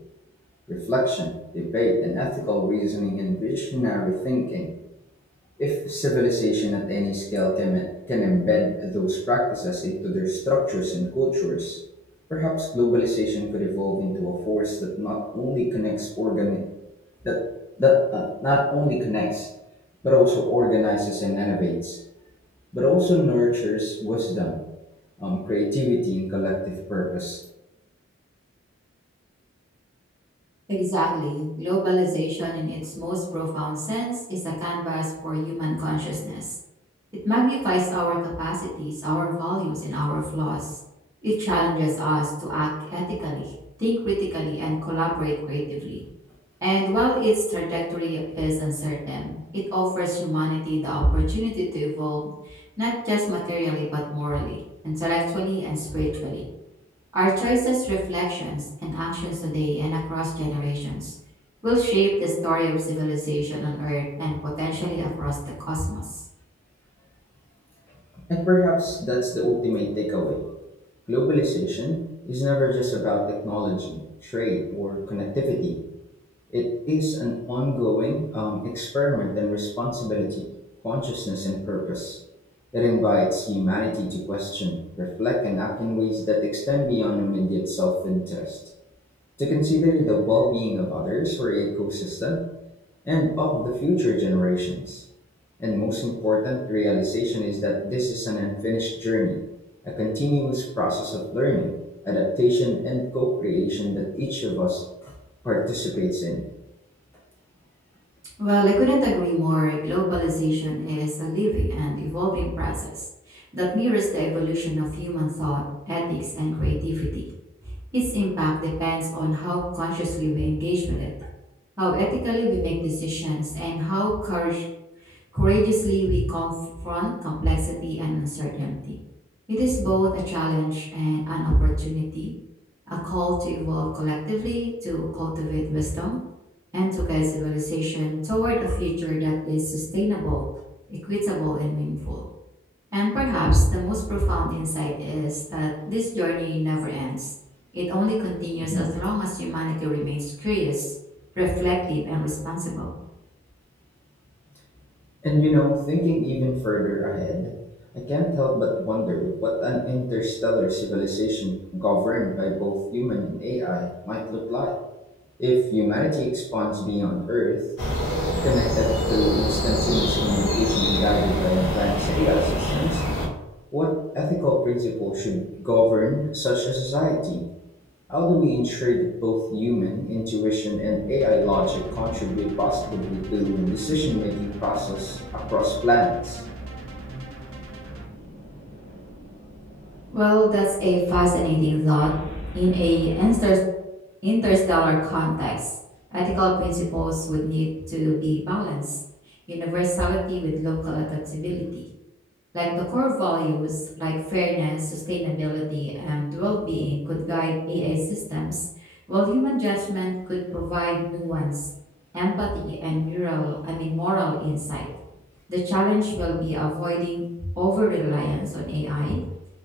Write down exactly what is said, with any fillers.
reflection, debate, and ethical reasoning and visionary thinking. If civilization at any scale can, can embed those practices into their structures and cultures, perhaps globalization could evolve into a force that not only connects organ that that uh, not only connects but also organizes and innovates, but also nurtures wisdom, um, creativity, and collective purpose. Exactly. Globalization, in its most profound sense, is a canvas for human consciousness. It magnifies our capacities, our values, and our flaws. It challenges us to act ethically, think critically, and collaborate creatively. And while its trajectory is uncertain, it offers humanity the opportunity to evolve not just materially but morally, intellectually, and spiritually. Our choices, reflections, and actions today and across generations will shape the story of civilization on Earth and potentially across the cosmos. And perhaps that's the ultimate takeaway. Globalization is never just about technology, trade, or connectivity. It is an ongoing um, experiment in responsibility, consciousness, and purpose. It invites humanity to question, reflect, and act in ways that extend beyond immediate self interest, to consider the well being of others or ecosystem and of the future generations. And most important realization is that this is an unfinished journey, a continuous process of learning, adaptation, and co creation that each of us participates in. Well, I couldn't agree more. Globalization is a living and evolving process that mirrors the evolution of human thought, ethics, and creativity. Its impact depends on how consciously we engage with it, how ethically we make decisions, and how courage, courageously we confront complexity and uncertainty. It is both a challenge and an opportunity, a call to evolve collectively, to cultivate wisdom, and to guide civilization toward a future that is sustainable, equitable, and meaningful. And perhaps the most profound insight is that this journey never ends. It only continues as long as humanity remains curious, reflective, and responsible. And you know, thinking even further ahead, I can't help but wonder what an interstellar civilization governed by both human and A I might look like. If humanity expands beyond Earth, connected through instantaneous communication and guided by advanced A I systems, what ethical principles should govern such a society? How do we ensure that both human intuition and A I logic contribute positively to the decision-making process across planets? Well, that's a fascinating thought. In a inter- interstellar context, ethical principles would need to be balanced, universality with local adaptability. Like the core values like fairness, sustainability, and well-being could guide A I systems, while human judgment could provide nuance, empathy, and moral, I mean moral insight. The challenge will be avoiding over-reliance on A I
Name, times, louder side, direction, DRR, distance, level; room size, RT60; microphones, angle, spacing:
voice 1, 0.7-4.7 5.6-11.8 12.3-16.6 17.2-17.4 17.8-19.5 20.0-22.0 22.7-24.6 25.2-27.4 68.3-70.4 71.1-75.8 76.5-80.5 80.8-82.2 82.7-88.6 89.4-92.4 93.0-95.0 95.6-99.4 99.8-101.7 102.0-105.1 105.4-106.4 148.7-148.9 155.2-157.5 157.9-164.7 165.4-167.6 168.4-173.0 173.7-177.4 178.1-186.4, left 1 dB, 10° left, -3 dB, 0.3 m, -24 dB
voice 2, 30.7-36.4 37.2-40.7 41.2-43.5 43.8-46.0 46.6-56.4 57.1-61.1 61.6-65.4 65.7-66.0 108.4-112.7 113.3-115.6 115.9-117.3 117.9-121.1 121.8-124.6 125.0-126.5 126.8-128.9 129.5-132.3 132.9-136.2 136.7-140.4 141.1-142.2 142.9-147.3 147.7-150.8 151.4-152.9 190.1-192.1 192.5-193.6 194.2-195.6 196.1-198.8 199.3-201.8 202.5-211.6 212.1-214.8 215.5-217.2 217.6-219.2, equal, 15° right, -10 dB, 0.8 m, -25 dB
sound 1, 167.8-173.3, equal, 80° left, 0.6 m, -25 dB
sound 2, 180.7-191.3 191.9-193.5, equal, 30° left, 1.1 m, -39 dB
sound 3, 181.2-188.1, right 2 dB, 80° right, 0.5 m, -39 dB
3.0 x 2.4 x 2.5 m, 0.97 s
head